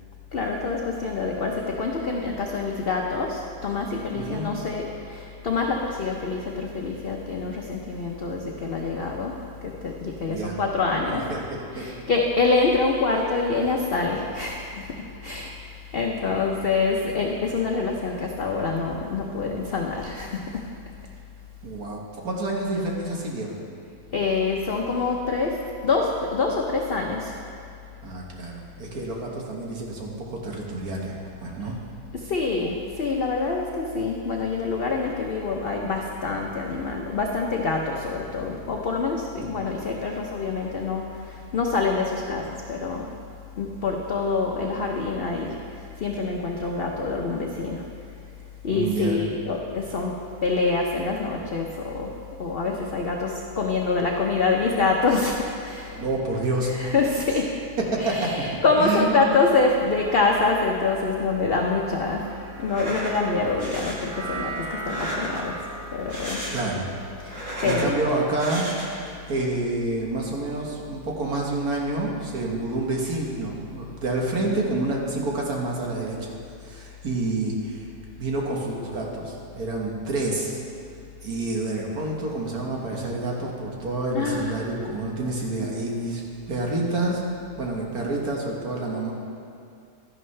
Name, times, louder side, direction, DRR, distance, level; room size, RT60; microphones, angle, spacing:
voice 1, 0.3-9.3 9.6-11.3 11.7-15.5 15.9-20.7 24.1-27.3 32.1-43.1 43.6-47.9 48.6-50.1 50.4-56.1 56.6-57.5 58.0-62.2 62.6-65.6 65.9-66.5 67.2-67.9 84.1-84.7, left 4 dB, 50° left, 0 dB, 0.7 m, -26 dB
voice 2, 4.1-4.5 10.3-10.6 11.1-11.9 21.6-23.6 28.0-31.8 39.4-39.5 48.7-49.2 56.0-56.7 57.9-58.3 58.8-59.3 66.5-66.9 67.6-68.7 69.3-76.4 76.6-77.8 78.2-80.6 81.2-86.2 86.5-87.2 87.6-89.1, right 2 dB, 70° right, -2 dB, 1.8 m, -28 dB
sound 1, 62.3-68.7, right 2 dB, 45° right, 1.9 m, -38 dB
sound 2, 62.6-63.2 63.6-64.1 64.7-65.6 66.0-66.9 67.2-67.9 68.4-69.1, right 1 dB, 25° right, 1.3 m, -34 dB
12.5 x 11.0 x 3.3 m, 2.4 s
omnidirectional pair, 1.7 m